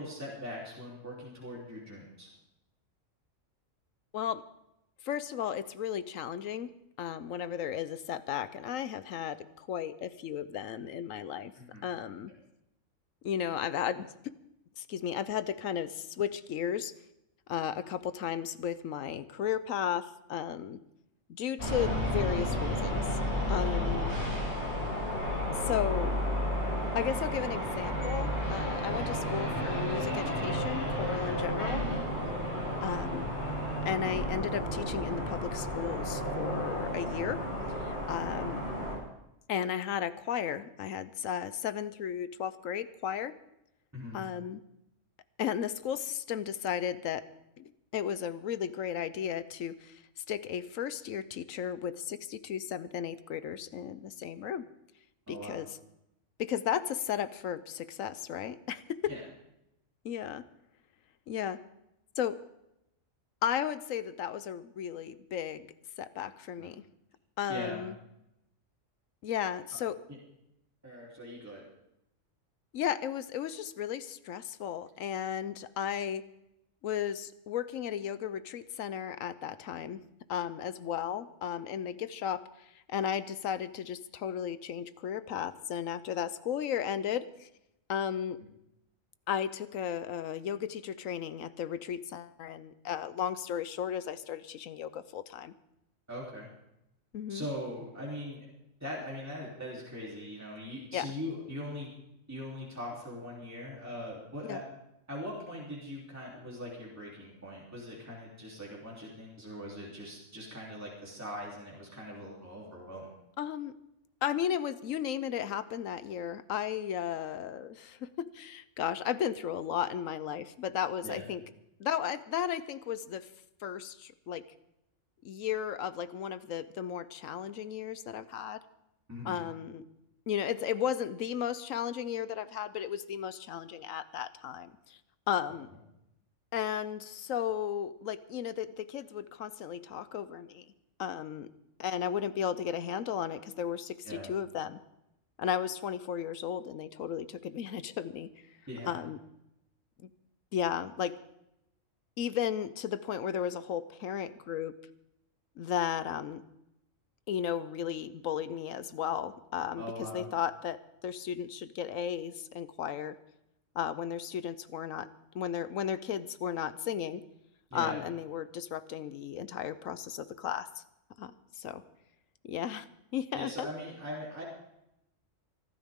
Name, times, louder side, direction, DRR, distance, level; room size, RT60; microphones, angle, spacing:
voice 1, 0.0-2.3 11.5-11.8 32.6-32.7 43.9-44.2 55.3-55.6 59.1-59.2 66.6-66.7 67.5-67.8 70.1-70.2 70.8-71.6 96.1-96.5 97.3-98.5 98.8-101.9 102.3-104.6 105.1-113.1 121.0-121.3 129.1-129.4 144.0-144.3 148.7-149.0 159.8-160.3 167.7-168.0 173.3-174.4, left 1 dB, 10° right, -5 dB, 3.4 m, -41 dB
voice 2, 5.0-6.7 7.0-11.5 11.8-12.3 13.2-14.1 14.8-16.9 17.5-20.8 21.3-23.1 23.5-24.2 25.5-26.1 26.9-31.8 32.8-33.3 33.8-37.4 37.7-38.6 39.5-43.3 44.1-44.6 45.4-47.2 47.6-50.0 50.3-54.6 55.3-55.7 56.4-59.1 60.0-60.4 61.3-61.6 62.2-62.4 63.4-65.7 66.0-66.8 67.4-67.9 69.2-70.0 72.7-76.2 76.8-80.0 80.3-82.4 82.9-87.5 87.9-88.4 89.3-95.5 97.1-97.5 100.9-101.1 104.5-104.6 113.4-113.7 114.2-121.4 121.8-123.3 123.6-124.4 125.2-128.6 129.2-129.8 130.3-135.0 135.3-135.7 136.5-140.7 141.0-141.5 141.8-144.8 145.4-148.3 148.9-149.2 150.0-150.1 150.5-151.1 152.2-154.7 155.6-156.4 157.3-159.8 160.1-163.2 163.7-165.1 165.3-167.2 167.7-170.8 171.2-171.3 171.6-171.8 172.5-172.9 173.1-173.7, left 9 dB, 85° left, 14 dB, 1.1 m, -34 dB
sound 1, 21.6-39.0, equal, 55° left, 7.1 m, -32 dB
24.5 x 12.5 x 3.7 m, 0.84 s
omnidirectional pair, 1.3 m